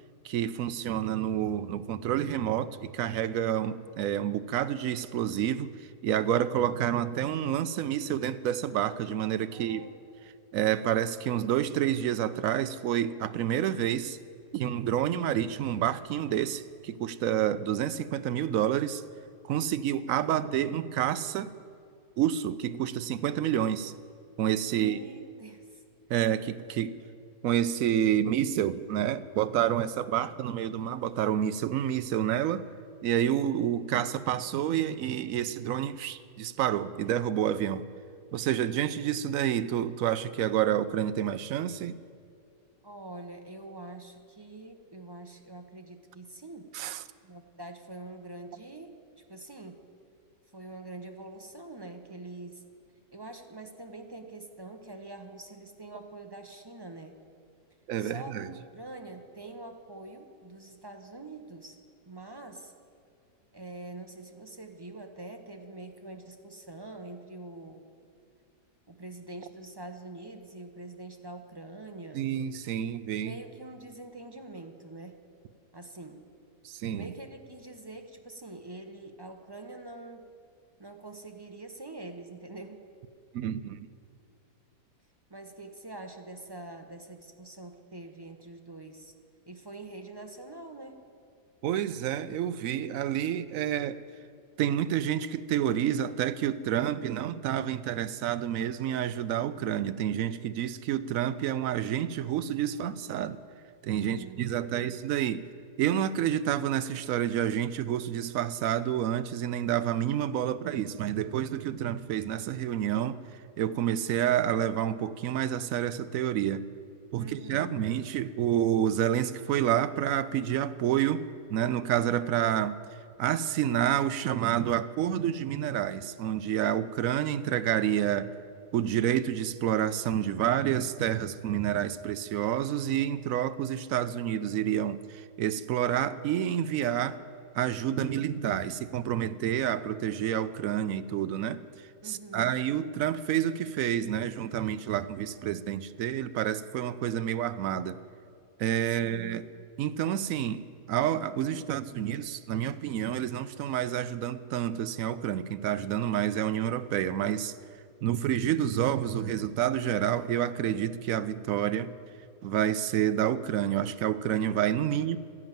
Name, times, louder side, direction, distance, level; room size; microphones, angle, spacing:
voice 1, 0.2-5.7 6.0-9.8 10.5-14.2 14.5-19.0 19.5-21.5 22.2-23.9 24.4-25.0 26.1-26.9 27.4-32.7 33.0-37.9 38.3-42.0 46.7-47.0 57.9-58.5 72.1-73.4 76.6-77.1 83.3-83.8 91.6-94.0 94.6-103.4 103.8-105.5 105.8-113.2 113.6-116.6 117.1-122.8 123.2-128.3 128.7-137.2 137.5-141.6 142.0-148.0 148.6-149.4 149.8-157.5 158.0-162.0 162.4-165.2, right 10 dB, 70° right, 0.9 m, -29 dB
voice 2, 9.5-10.0 24.7-25.8 42.8-46.7 47.2-49.8 50.5-52.6 53.1-57.2 58.0-58.4 58.7-61.8 62.1-62.7 63.5-67.8 68.9-72.3 73.2-75.2 75.7-76.3 76.9-80.3 80.8-82.8 85.3-89.1 89.5-91.1 104.0-105.0 117.2-117.9 142.0-142.6 148.8-149.5 164.9-165.1, right 2 dB, 25° right, 0.6 m, -45 dB
13.0 x 11.0 x 9.1 m
omnidirectional pair, 1.7 m